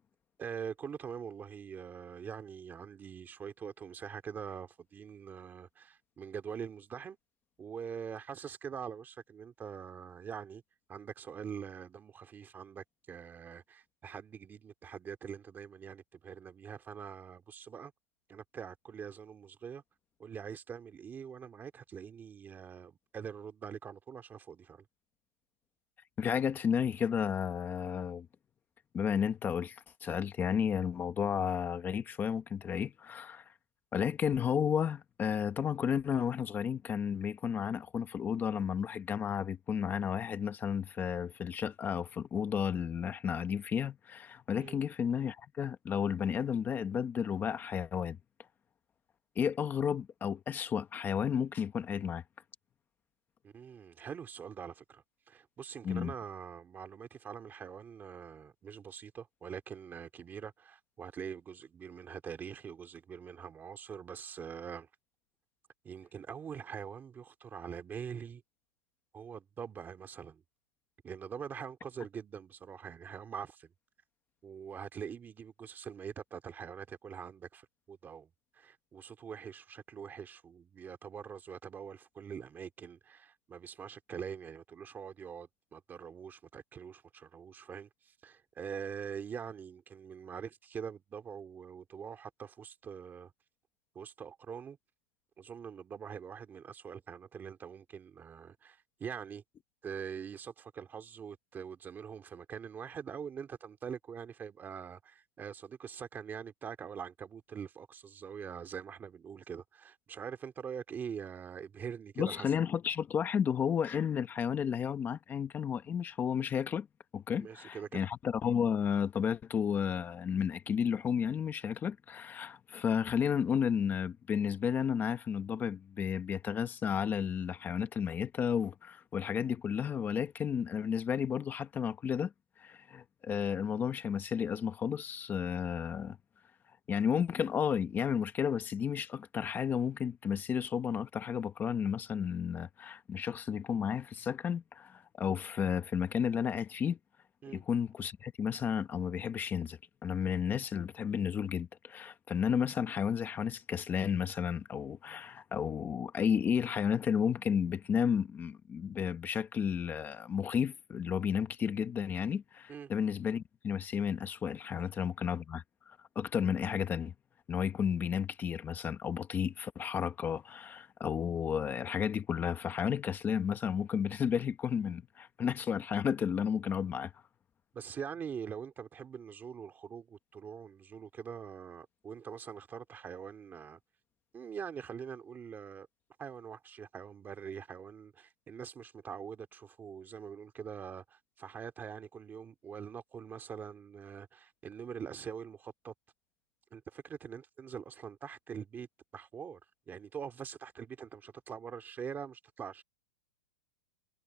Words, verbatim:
آه كله تمام والله. آه يعني عندي شوية وقت ومساحة كده فاضيين آه من جدولي المزدحم. وحاسس كده على وشك إن أنت يعني عندك سؤال آه، دمه خفيف، عندك آه تحدي جديد من التحديات اللي أنت دايما يعني بتبهرنا بيها. فأنا بص بقى، أنا بتاعك كل أذان مصغية. قول لي عايز تعمل إيه وأنا معاك، هتلاقيني آه قادر أرد عليك على طول عشان فاضي فعلا. في حاجة جت في دماغي كده. بما ان انت قلت سألت، يعني الموضوع غريب شوية ممكن تلاقيه، ولكن هو آه، طبعا كلنا واحنا صغيرين كان بيكون معانا اخونا في الأوضة. لما نروح الجامعة بيكون معانا واحد مثلا في في الشقة او في الأوضة اللي احنا قاعدين فيها. ولكن جه في دماغي حاجة، لو البني آدم ده اتبدل وبقى حيوان، ايه اغرب او اسوأ حيوان ممكن يكون قاعد معاك؟ امم حلو السؤال ده على فكرة. بص، يمكن انا مم. معلوماتي في عالم الحيوان آه، مش بسيطة ولكن آه، كبيرة. وهتلاقي جزء كبير منها تاريخي وجزء كبير منها معاصر. بس آه، يمكن اول حيوان بيخطر على بالي هو الضبع مثلا. لان الضبع ده حيوان قذر جدا بصراحة، يعني حيوان معفن. وهتلاقيه بيجيب الجثث الميتة بتاعت الحيوانات ياكلها عندك في الأوضة و... وصوته وحش وشكله وحش وبيتبرز ويتبول في كل الأماكن. ما بيسمعش الكلام، يعني ما تقولوش اقعد يقعد، ما تدربوش، ما تأكلوش، ما تشربوش، فاهم؟ آه يعني يمكن من معرفتي كده بالضبع و- وطباعه حتى في وسط آه في وسط أقرانه. أظن إن الضبع هيبقى واحد من أسوأ الحيوانات اللي أنت ممكن آه يعني ت- يصادفك الحظ وت- وتزاملهم في مكان واحد، أو إن أنت تمتلكه، يعني فيبقى آه صديق السكن يعني بتاعك، أو العنكبوت اللي في أقصى الزاوية زي ما إحنا بنقول كده. مش عارف أنت رأيك إيه؟ يا ابهرني كده، بص، خلينا حاسس. نحط شرط واحد، وهو ان الحيوان اللي هيقعد معاك ايا كان هو ايه، مش هو مش هياكلك. اوكي؟ ماشي كده يعني كده. حتى لو هو طبيعته آه، من اكلي اللحوم، يعني مش هياكلك. فخلينا نقول ان بالنسبه لي انا أنا عارف ان الضبع بي- بيتغذى على الحيوانات الميته و- والحاجات دي كلها، ولكن انا بالنسبه لي برضو حتى مع كل ده آه، الموضوع مش هيمثل لي ازمه خالص. آه، يعني ممكن اه يعمل مشكلة، بس دي مش أكتر حاجة ممكن تمثلي صعوبة. أنا أكتر حاجة بكرهها إن مثلا إن الشخص اللي يكون معايا في السكن أو في في المكان اللي أنا قاعد فيه مم. يكون كسلاتي مثلا، أو ما بيحبش ينزل. أنا من الناس اللي بتحب النزول جدا. فإن أنا مثلا حيوان زي حيوان الكسلان مثلا، أو أو أي إيه الحيوانات اللي ممكن بتنام ب- بشكل مخيف، اللي هو بينام كتير جدا يعني. مم. ده بالنسبة لي ممكن يمثلني من أسوأ الحيوانات اللي أنا ممكن أقعد معاها، اكتر من اي حاجة تانية. ان هو يكون بينام كتير مثلا، او بطيء في الحركة، او الحاجات دي كلها. فحيوان الكسلان مثلا ممكن بالنسبة لي يكون من من اسوأ الحيوانات اللي انا ممكن اقعد معاها. بس يعني لو انت بتحب النزول والخروج والطلوع والنزول وكده، وانت مثلا اخترت حيوان آه، يعني خلينا نقول آه، حيوان وحشي، حيوان بري، حيوان الناس مش متعودة تشوفه زي ما بنقول كده في حياتها يعني كل يوم، ولنقل مثلا آه، النمر الآسيوي المخطط. انت فكرة ان انت تنزل اصلا تحت البيت ده حوار، يعني تقف بس تحت البيت، انت مش هتطلع بره الشارع، مش هتطلع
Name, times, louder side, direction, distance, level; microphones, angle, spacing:
voice 1, 0.4-7.2 7.6-10.6 10.9-17.9 18.3-19.8 20.2-24.9 44.6-44.8 53.4-64.9 65.8-68.4 69.1-70.4 71.0-73.7 74.4-93.3 93.9-94.8 95.4-99.4 99.8-112.5 117.4-118.1 147.4-147.6 162.7-162.9 177.7-183.8 184.3-185.9 186.2-195.9 196.7-198.9 199.1-199.6 199.9-202.8, right 7 dB, 15° right, 2.7 m, -44 dB
voice 2, 26.2-28.3 28.9-33.4 33.9-48.2 49.4-52.2 55.8-56.1 112.2-116.9 117.1-132.3 132.6-136.2 136.9-147.0 147.5-167.1 167.5-177.1, left 7 dB, 15° left, 1.2 m, -32 dB
supercardioid pair, 170°, 14 cm